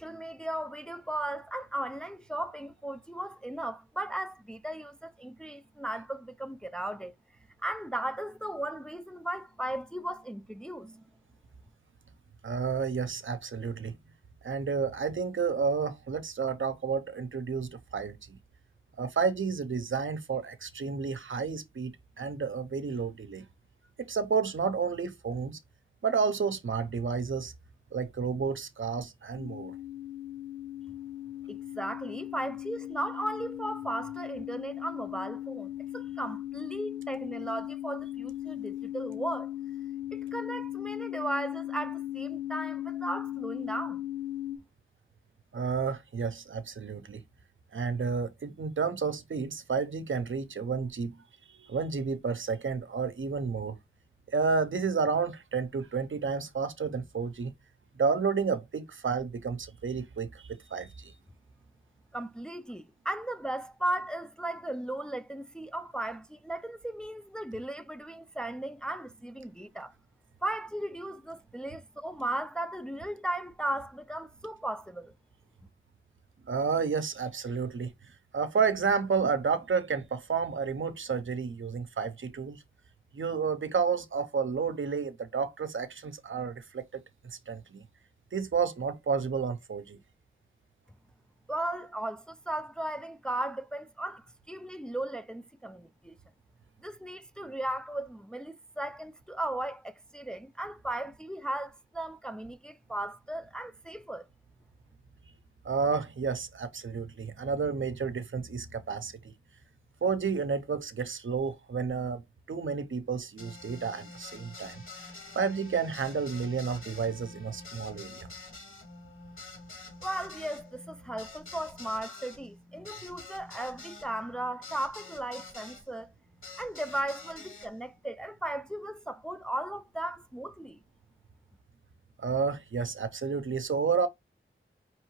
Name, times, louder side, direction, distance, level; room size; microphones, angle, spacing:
voice 1, 0.0-7.1 7.6-11.0 31.5-39.5 40.1-44.0 62.1-69.9 70.4-75.1 91.5-96.1 96.8-104.2 120.0-126.1 126.6-130.8, right 1 dB, 5° left, 0.4 m, -36 dB
voice 2, 12.4-13.9 14.4-18.2 19.0-23.4 24.0-25.6 26.0-27.5 27.9-29.7 45.5-47.2 47.7-51.1 51.5-53.8 54.3-57.5 58.0-61.1 76.5-77.9 78.3-82.6 83.1-87.8 88.3-90.0 105.6-109.1 110.0-112.2 112.5-114.8 115.3-118.3 132.2-134.1, right 5 dB, 65° right, 0.6 m, -31 dB
sound 1, 29.3-44.6, left 13 dB, 55° left, 0.8 m, -38 dB
sound 2, 113.4-125.8 126.4-127.7, left 3 dB, 75° left, 1.6 m, -47 dB
4.6 x 3.0 x 3.0 m
wide cardioid pair, 45°, 21 cm